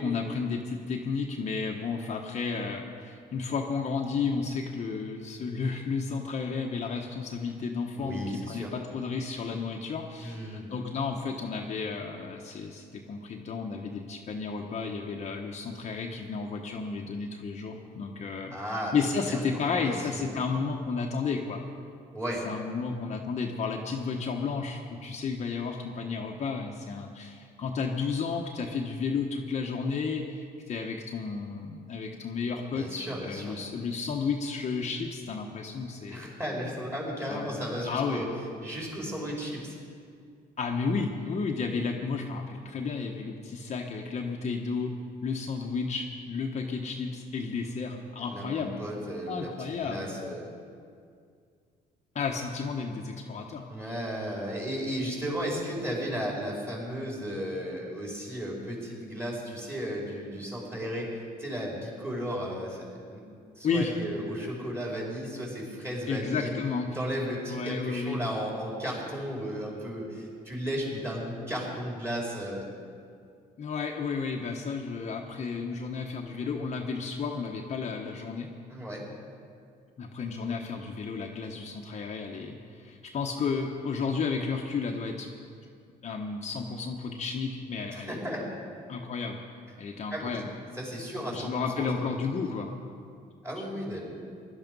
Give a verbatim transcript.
On apprenne des petites techniques, mais bon, enfin après, heu, une fois qu'on grandit, on sait que le ce le le centre aéré avait la responsabilité d'enfants, donc Oui, il c'est prenait sûr. pas trop de risques sur la nourriture. Mmh mh, mmh. Donc non, en fait, on avait, heu, c'est c'était compris dedans, on avait des petits paniers repas, il y avait le le centre aéré qui venait en voiture nous les donner tous les jours. Donc heu, Ah, mais ça, c'est bien, c'était c'est pareil, bien ça, aussi, c'était un ouais. moment qu'on attendait, quoi. Ça, c'est Ouais. un moment qu'on attendait, de voir la petite voiture blanche où tu sais qu'il va y avoir ton panier repas, heu, c'est un quand tu as douze ans, que tu as fait du vélo toute la journée, que tu es avec ton avec ton meilleur Bien pote, sûr, bien heu, le sûr. s le sandwich, heu, chips, tu as l'impression que c'est Le san ah oui, carrément, ça va ah jusqu'au ouais. jusqu'au sandwich chips. Ah mais oui, oui, oui, il y avait la moi je me rappelle très bien, il y avait le petit sac avec la bouteille d'eau, le sandwich, le paquet de chips et le dessert. La Incroyable, popote, heu, la petite incroyable! glace, heu Ah, le sentiment d'être des explorateurs. Ouais, ouais, ouais et et justement, est-ce que tu avais la la fameuse, heu, aussi, heu, petite glace, tu sais, heu, du du centre aéré? Tu sais, la bicolore, heu, c'est mmh, soit elle Oui. est, heu, au chocolat vanille, soit c'est fraise vanille. Exactement. Tu enlèves le petit Ouais, oui, capuchon oui. là en en carton, heu, un peu tu lèches d'un carton de glace, heu Ouais, oui, oui, bah ça je après une journée à faire du vélo, on l'avait le soir, on l'avait pas la la journée. Ouais. Après une journée à faire du vélo, la glace du centre aéré, elle est je pense qu'aujourd'hui, avec le recul, elle doit être, hem, cent pour cent produit chimique, mais elle était incroyable. Elle était Ah mais ç incroyable. ça, c'est sûr à Je cent me pour rappelle cent, ça. encore du goût, quoi. Ah oui, oui, d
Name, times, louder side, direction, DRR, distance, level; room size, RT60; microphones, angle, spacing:
voice 1, 0.0-18.6 18.9-21.6 22.4-36.4 37.3-38.2 40.6-44.9 45.2-48.8 49.3-50.1 52.1-53.6 63.6-63.9 66.1-66.9 67.5-68.2 73.6-78.5 80.0-85.3 86.0-88.2 88.9-89.4 89.8-90.5 91.3-92.7, left 5 dB, 40° left, 1 dB, 1.2 m, -32 dB
voice 2, 8.0-8.7 10.2-10.7 18.5-19.0 19.3-19.4 19.8-20.4 22.1-22.4 32.7-33.5 36.1-38.3 38.6-39.8 48.2-50.4 53.7-63.2 63.6-66.5 66.9-72.7 78.7-79.0 87.9-88.5 90.1-91.9 93.4-94.2, equal, 15° right, -4 dB, 4.7 m, -35 dB
17.0 x 12.0 x 5.4 m, 2.2 s
cardioid pair, 110°, 17 cm